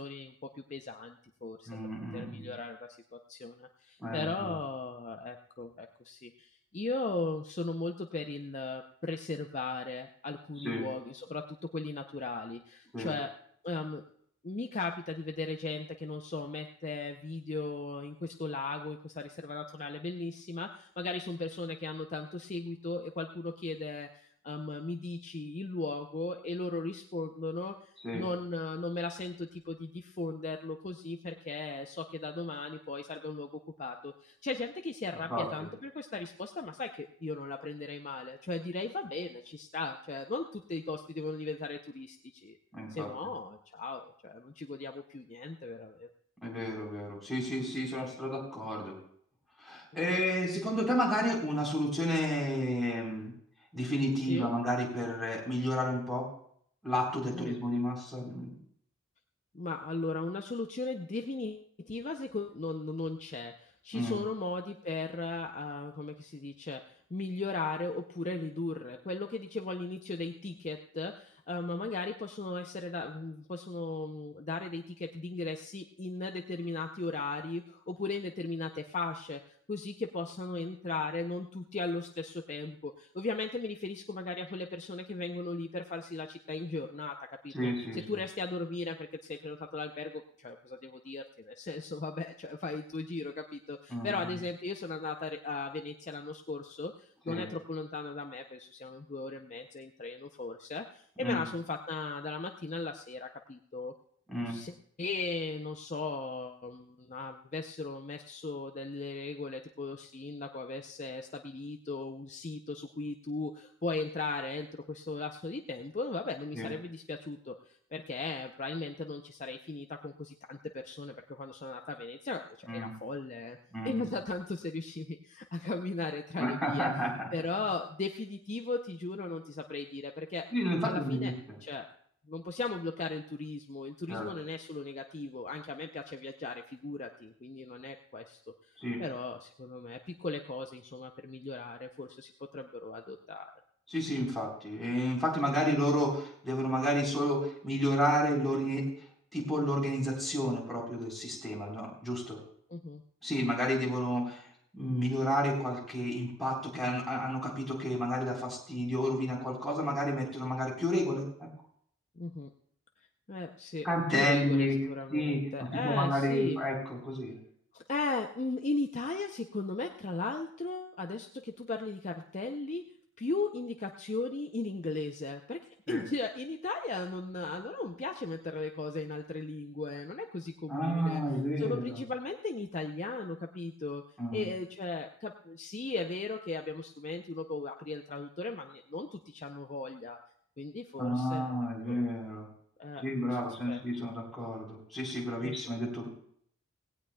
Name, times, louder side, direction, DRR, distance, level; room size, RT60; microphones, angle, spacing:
voice 1, 0.0-1.7 2.1-13.3 13.6-14.0 14.4-33.5 33.8-42.6 42.9-46.1 54.3-54.5 57.3-57.6 59.5-79.4 79.7-103.9 104.5-123.6 123.8-126.9 127.3-130.5 130.8-131.3 131.6-131.9 132.3-138.4 139.0-143.5 152.7-153.0 162.2-162.5 163.3-166.6 167.7-172.8 173.2-181.2 181.6-184.0 184.3-190.2 190.6-192.0 192.8-194.1 195.4-195.8, left 3 dB, 35° left, 5 dB, 0.5 m, -37 dB
voice 2, 1.7-2.5 4.0-4.5 10.6-10.9 12.9-13.1 28.0-28.2 35.3-35.7 42.7-43.1 46.4-49.0 49.6-53.3 53.7-56.3 56.8-58.5 63.9-64.2 87.5-88.0 93.9-94.4 97.3-97.5 101.2-101.4 104.3-104.6 116.5-116.7 122.7-122.9 123.7-124.1 126.4-127.3 130.5-131.3 134.1-134.3 138.8-139.0 143.9-148.9 149.3-152.4 153.2-154.5 154.7-161.5 163.8-164.8 165.1-167.4 175.9-176.0 180.7-182.0 184.2-184.5 191.0-192.5 193.0-196.1, equal, ahead, -5 dB, 3.9 m, -31 dB
18.5 x 17.0 x 2.2 m, 0.63 s
head